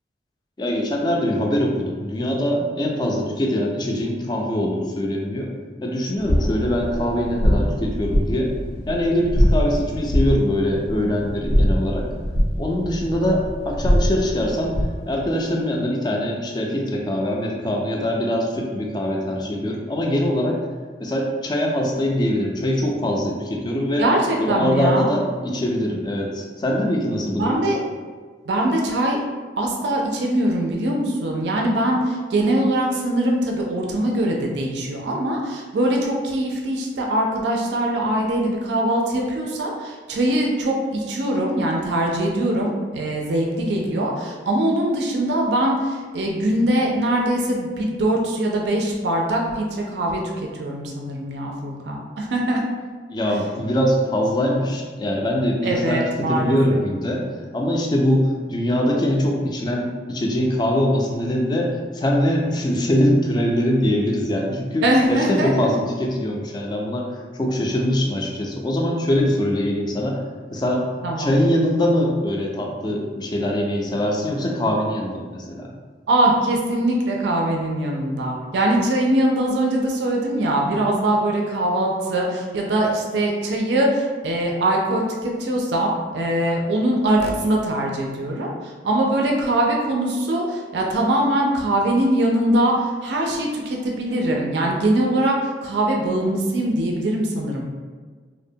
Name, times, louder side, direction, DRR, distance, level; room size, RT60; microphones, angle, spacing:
voice 1, 0.6-5.5 5.8-8.5 8.9-12.1 12.6-14.8 15.1-20.6 21.0-24.0 24.4-27.6 53.1-57.3 57.5-64.8 65.1-70.2 70.5-70.9 71.2-75.7, left 1 dB, 25° left, 0 dB, 0.3 m, -22 dB
sound 1, 6.2-15.1, equal, 70° left, 0.6 m, -23 dB
voice 2, 24.0-25.1 27.4-27.8 28.5-29.2 29.6-50.2 50.6-52.6 55.6-56.8 64.8-65.5 71.0-71.3 76.1-97.6, right 1 dB, 70° right, -1 dB, 0.4 m, -22 dB
2.6 x 2.1 x 2.6 m, 1.5 s
head